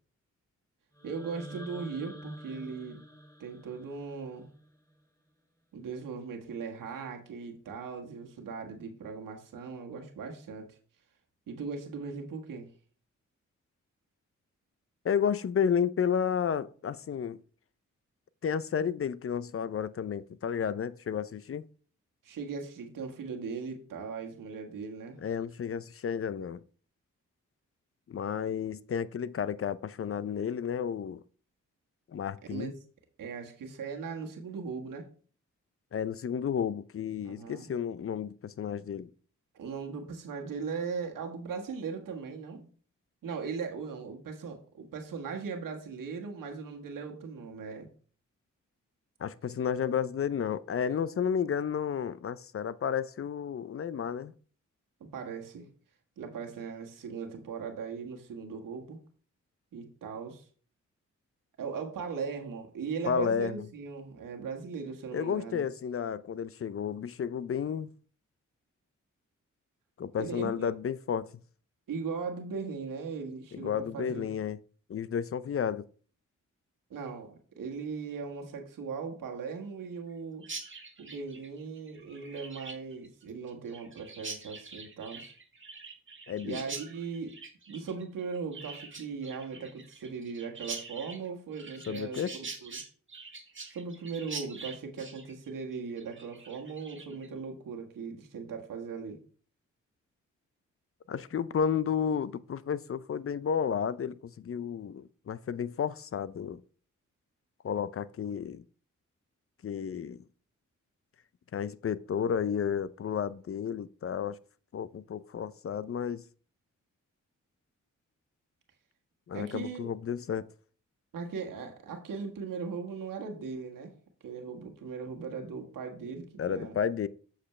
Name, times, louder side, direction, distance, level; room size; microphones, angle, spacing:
sound 1, 0.9-5.0, equal, 10° left, 2.3 m, -49 dB
voice 1, 1.0-3.0 3.4-4.5 5.7-10.7 11.5-12.7 22.2-25.2 32.4-32.8 33.2-35.1 37.2-37.7 39.5-42.7 43.2-47.9 55.0-55.7 56.2-59.0 59.7-60.5 61.6-65.6 70.2-70.7 71.9-74.3 76.9-80.5 81.0-85.3 86.4-87.3 87.7-92.8 93.7-99.2 119.3-119.9 121.1-123.9 124.2-126.8, right 5 dB, 80° right, 1.5 m, -39 dB
voice 2, 15.0-17.4 18.4-21.6 25.2-26.6 28.1-31.2 32.1-32.7 35.9-39.1 49.2-54.3 63.1-63.6 65.1-67.9 70.0-71.3 73.5-74.6 74.9-75.8 86.3-86.6 91.9-92.4 101.1-106.6 107.6-108.6 109.6-110.2 111.5-114.4 114.7-116.2 119.3-120.5 126.4-127.1, left 7 dB, 45° left, 0.5 m, -32 dB
Chirp tweet, 80.4-97.3, right 4 dB, 40° right, 1.7 m, -45 dB
7.4 x 6.4 x 3.3 m
supercardioid pair, 40°, 32 cm